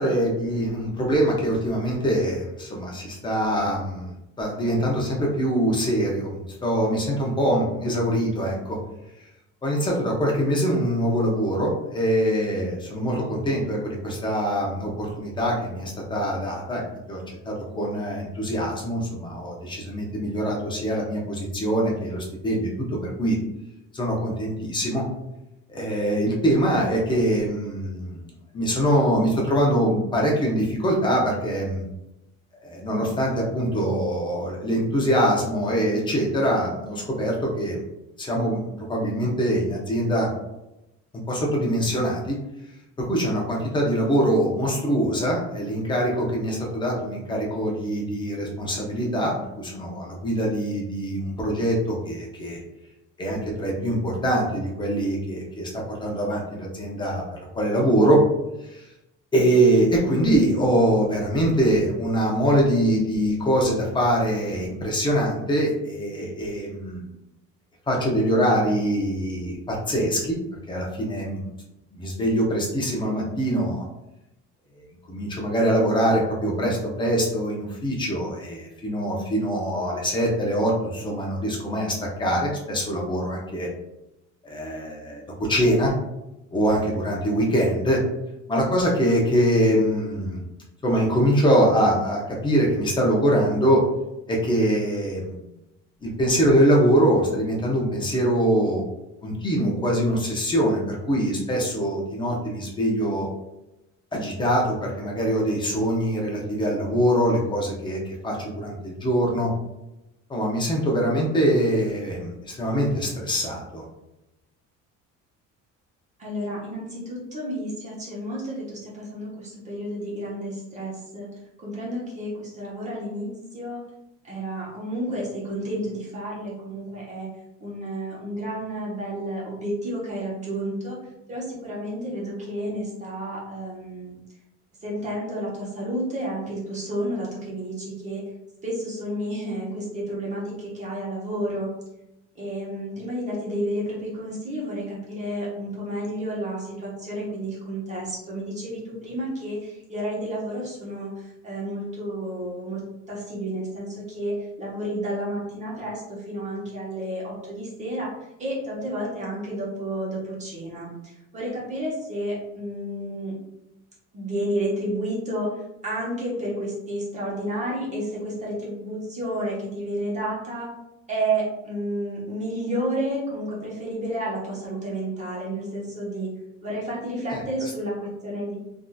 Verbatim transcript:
Ehm, di un problema che ultimamente, insomma, si sta mhmm, sta diventando sempre più serio. Sto mi sento un po' esaurito, ecco. Ho iniziato da qualche mese un nuovo lavoro e sono molto contento, ecco, di questa opportunità che mi è stata data e quindi ho accettato con entusiasmo. Insomma, ho decisamente migliorato sia la mia posizione che lo stipendio e tutto, per cui sono contentissimo. Ehm, il tema è che, mhmm, mi sono mi sto trovando parecchio in difficoltà perché, mhmm, ehm, nonostante appunto l'entusiasmo e eccetera, ho scoperto che siamo probabilmente in azienda un po' sottodimensionati, per cui c'è una quantità di lavoro mostruosa e l'incarico che mi è stato dato è un incarico di di responsabilità, per cui sono alla guida di di un progetto che che è anche tra i più importanti di quelli che che sta portando avanti l'azienda per la quale lavoro. Ehm, e quindi ho veramente una mole di di cose da fare impressionante e, ehm, faccio degli orari pazzeschi, perché alla fine mi mi sveglio prestissimo al mattino e comincio magari a lavorare proprio presto, presto in ufficio e fino fino alle sette, alle otto, insomma non riesco mai a staccare. Spesso lavoro anche, ehm, dopo cena o anche durante i weekend. Ma la cosa che che, mhmm, insomma incomincio a a capire che mi sta logorando è che il pensiero del lavoro sta diventando un pensiero continuo, quasi un'ossessione, per cui spesso di notte mi sveglio agitato perché magari ho dei sogni relativi al lavoro, le cose che che faccio durante il giorno. Insomma, mi sento veramente estremamente stressato. Allora, innanzitutto mi dispiace molto che tu stia passando questo periodo di grande stress. Comprendo che questo lavoro all'inizio era comunque sei contento di farlo e comunque è un, un gran bel obiettivo che hai raggiunto, però sicuramente vedo che ne sta ehm, sentendo la tua salute e anche il tuo sonno, dato che mi dici che spesso sogni eh, queste problematiche che hai al lavoro. Ehm, prima di darti dei veri e propri consigli vorrei capire un po' meglio la situazione, quindi il contesto. Mi dicevi tu prima che gli orari di lavoro sono, ehm, molto molto tasibili, nel senso che lavori dalla mattina presto fino anche alle otto di sera e tante volte anche dopo dopo cena. Vorrei capire se, mhmm, vieni retribuito anche per questi straordinari e se questa retribuzione che ti viene data è, mhmm, migliore, comunque preferibile alla tua salute mentale, nel senso di vorrei farti Eh, riflettere ques sulla questione di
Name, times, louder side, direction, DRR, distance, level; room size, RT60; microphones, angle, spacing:
voice 1, 0.0-4.1 4.4-8.8 9.6-16.8 17.1-23.4 23.9-25.0 25.7-28.2 28.5-31.8 32.6-37.8 38.2-38.6 38.9-40.3 41.3-42.2 43.0-52.6 53.2-58.2 58.7-58.9 59.3-67.0 67.9-70.4 70.7-71.5 71.9-73.8 75.1-83.7 84.4-85.2 85.5-85.9 86.5-88.0 88.5-90.4 90.8-93.8 94.3-95.4 96.0-98.8 99.2-103.3 104.1-109.5 110.3-113.8 177.3-177.4, equal, 15° left, -2 dB, 0.5 m, -23 dB
voice 2, 116.2-121.3 121.6-123.8 124.2-127.3 127.6-131.0 131.3-134.2 134.8-138.2 138.6-141.7 142.3-158.1 158.4-163.3 164.1-165.5 165.8-170.7 171.1-176.3 176.6-178.6, right 1 dB, 25° right, -5 dB, 0.9 m, -31 dB
3.5 x 2.6 x 2.2 m, 0.90 s
cardioid pair, 170°, 30 cm